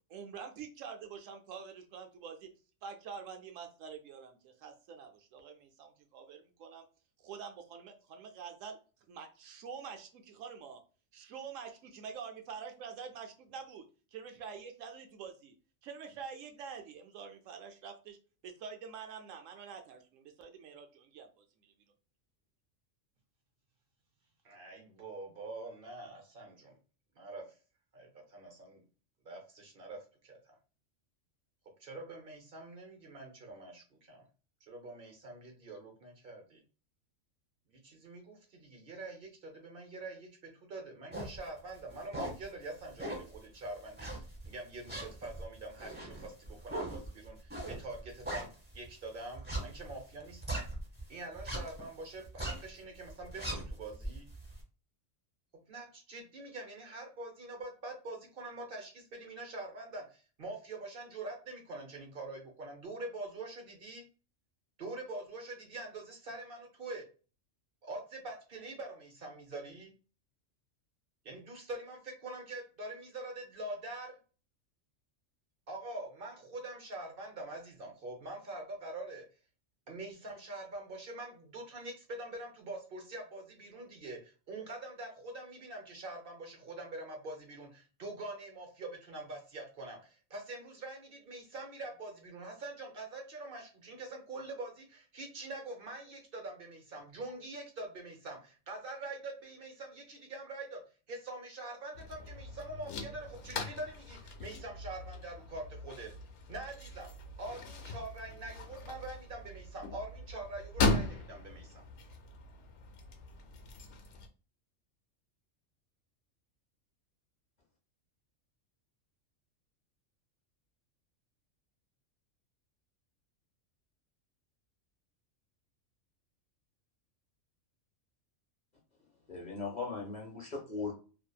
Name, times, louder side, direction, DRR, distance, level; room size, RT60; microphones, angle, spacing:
voice 1, 0.1-2.5 2.8-6.9 7.2-8.8 9.1-10.8 11.1-13.9 14.1-15.6 15.8-18.2 18.4-21.7, right 6 dB, 80° right, 4 dB, 0.9 m, -46 dB
voice 2, 24.4-26.7 27.2-27.4 27.9-28.8 29.2-30.0 30.2-30.5 31.8-34.2 34.7-36.6 37.8-40.3 40.7-50.6 51.1-54.3 55.7-64.0 64.8-67.1 67.8-69.9 71.2-74.1 75.7-79.3 79.9-100.8 101.1-106.1 106.5-107.1 107.4-111.8, right 2 dB, 50° right, 2 dB, 0.8 m, -45 dB
sound 1, 41.1-41.4 41.9-42.4 43.0-43.3 44.0-44.5 44.9-48.9 49.3-51.0 51.3-51.8 52.2-52.7 53.1-54.5, right 1 dB, 10° right, 1.3 m, -39 dB
sound 2, 101.9-114.3, left 2 dB, 85° left, 1.0 m, -39 dB
voice 3, 129.3-130.9, left 4 dB, 40° left, -2 dB, 0.8 m, -38 dB
2.7 x 2.5 x 2.2 m, 0.35 s
omnidirectional pair, 1.3 m